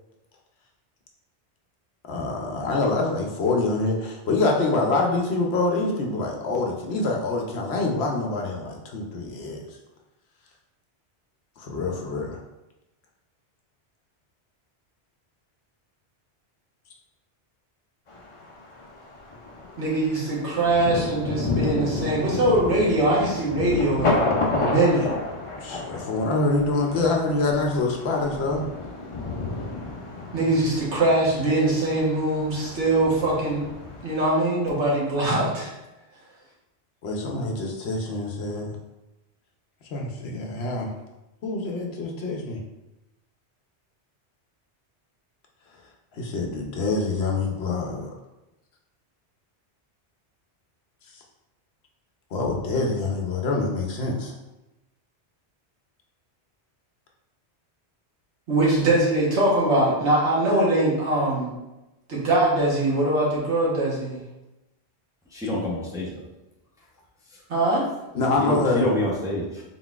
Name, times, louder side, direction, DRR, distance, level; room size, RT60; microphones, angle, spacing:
voice 1, 2.1-9.6 11.6-12.4 25.6-28.6 37.0-38.7 39.9-40.9 41.4-42.6 46.2-48.1 52.3-54.3 68.1-68.8, left 3 dB, 70° left, 0 dB, 0.9 m, -25 dB
Thunder, 18.1-34.3, left 3 dB, 45° left, 0.4 m, -31 dB
voice 2, 19.8-25.1 30.3-33.7 34.0-35.7 58.5-61.5 62.1-64.2 67.5-67.8, right 2 dB, 75° right, -5 dB, 1.5 m, -22 dB
voice 3, 65.3-66.2 67.3-67.4 68.4-69.6, left 1 dB, 5° right, -5 dB, 0.6 m, -27 dB
3.9 x 3.9 x 2.4 m, 0.98 s
omnidirectional pair, 1.2 m